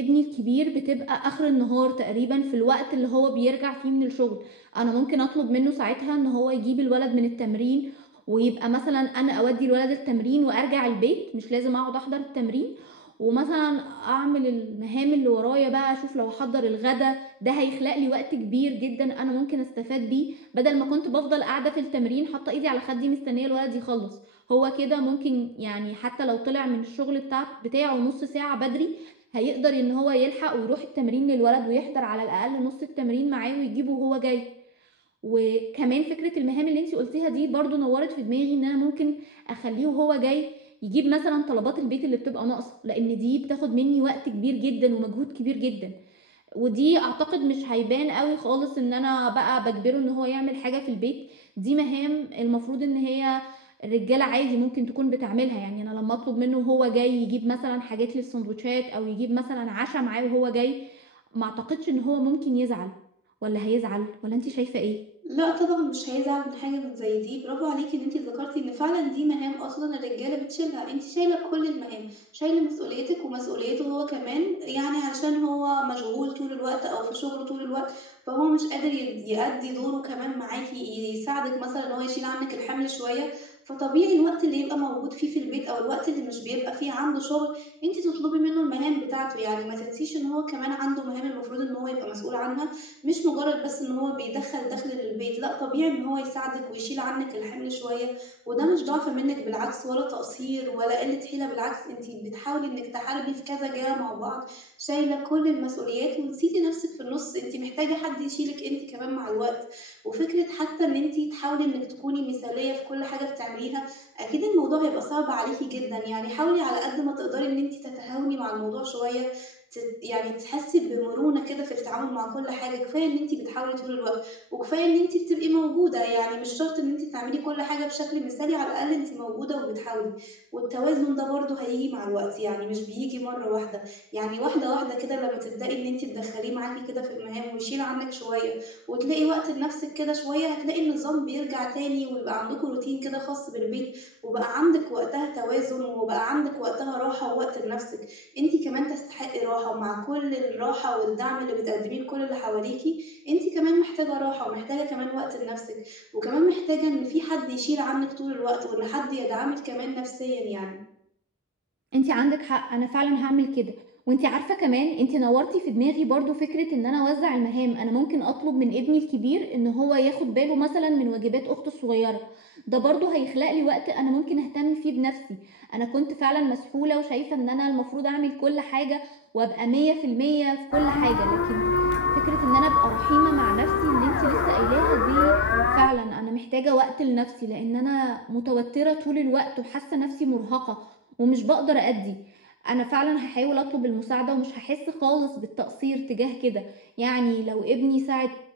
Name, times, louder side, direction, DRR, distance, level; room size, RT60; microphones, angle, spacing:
voice 1, 0.0-17.2 17.4-24.1 24.5-34.4 35.2-40.5 40.8-45.9 46.5-61.0 61.3-62.9 63.4-65.0 161.9-163.7 164.1-175.2 175.5-181.6 182.1-185.3 185.7-190.8 191.2-192.2 192.4-196.6 197.0-198.3, right 3 dB, 50° right, 6 dB, 0.7 m, -25 dB
voice 2, 65.2-160.8, right 1 dB, 15° right, -6 dB, 6.7 m, -28 dB
Horns of Utrecht, 180.7-185.9, left 5 dB, 60° left, 0.5 m, -22 dB
15.5 x 13.5 x 3.7 m, 0.66 s
head